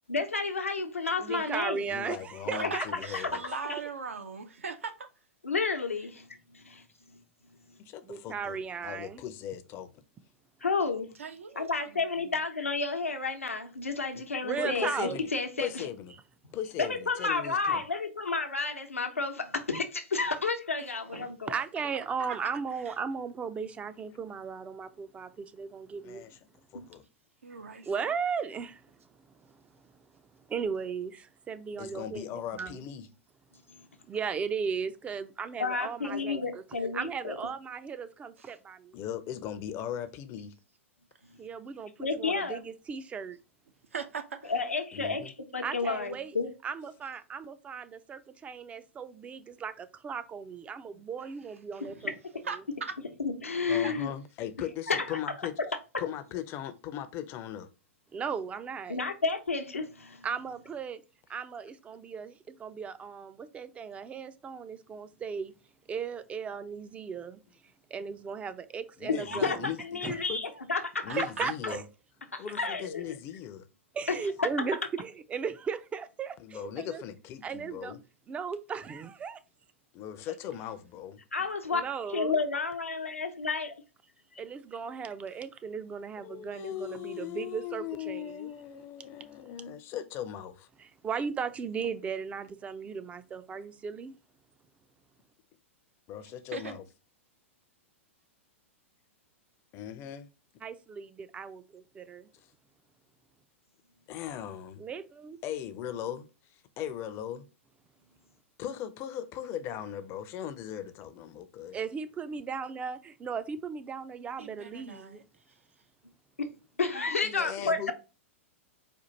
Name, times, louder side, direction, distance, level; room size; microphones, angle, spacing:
voice 1, 0.1-1.9 2.6-2.8 3.2-3.3 5.4-6.3 6.5-6.8 10.6-11.1 11.6-15.9 16.8-21.5 35.6-37.4 42.0-42.6 44.5-46.5 53.2-54.1 54.9-55.2 55.6-55.7 58.9-60.3 69.1-71.1 71.4-71.8 72.3-73.0 74.1-74.8 81.3-81.8 82.1-83.7 116.4-116.5 116.8-117.9, left 4 dB, 90° left, 0.8 m, -31 dB
voice 2, 1.2-2.9 8.0-9.2 14.4-15.2 21.5-26.2 27.8-28.8 30.5-32.2 32.5-32.8 34.1-36.4 36.9-38.9 41.4-43.4 45.6-46.3 46.6-52.1 58.1-59.0 60.2-61.0 61.3-65.5 65.9-67.4 67.9-69.7 70.0-70.2 71.2-71.8 72.5-72.6 73.9-77.0 77.4-77.9 78.3-79.4 81.7-82.4 84.4-88.5 90.8-94.1 100.6-102.3 104.8-105.4 111.7-115.2, right 6 dB, 15° right, 0.4 m, -36 dB
voice 3, 1.9-3.4 7.9-9.9 14.1-14.2 14.6-15.3 15.6-16.1 16.5-17.8 26.0-26.4 26.7-27.0 31.8-33.1 38.9-40.5 44.9-45.3 50.9-51.0 53.7-55.5 56.0-57.7 69.0-69.8 70.0-70.4 71.0-71.8 72.4-73.7 76.4-78.0 79.9-81.2 86.2-90.7 96.1-96.8 99.7-100.2 104.1-104.8 105.4-106.3 106.5-107.5 108.6-111.7 117.1-117.9, left 10 dB, 35° left, 0.5 m, -38 dB
voice 4, 2.5-5.1 11.2-12.4 21.1-21.3 22.2-22.4 22.8-23.0 27.4-28.1 38.4-38.5 43.9-44.5 51.2-51.3 51.7-52.1 52.4-52.9 53.8-53.9 71.1-71.5 96.5-96.8 114.4-115.6, right 5 dB, 80° right, 0.7 m, -40 dB
4.4 x 2.4 x 3.9 m
figure-of-eight pair, 105°, 7 cm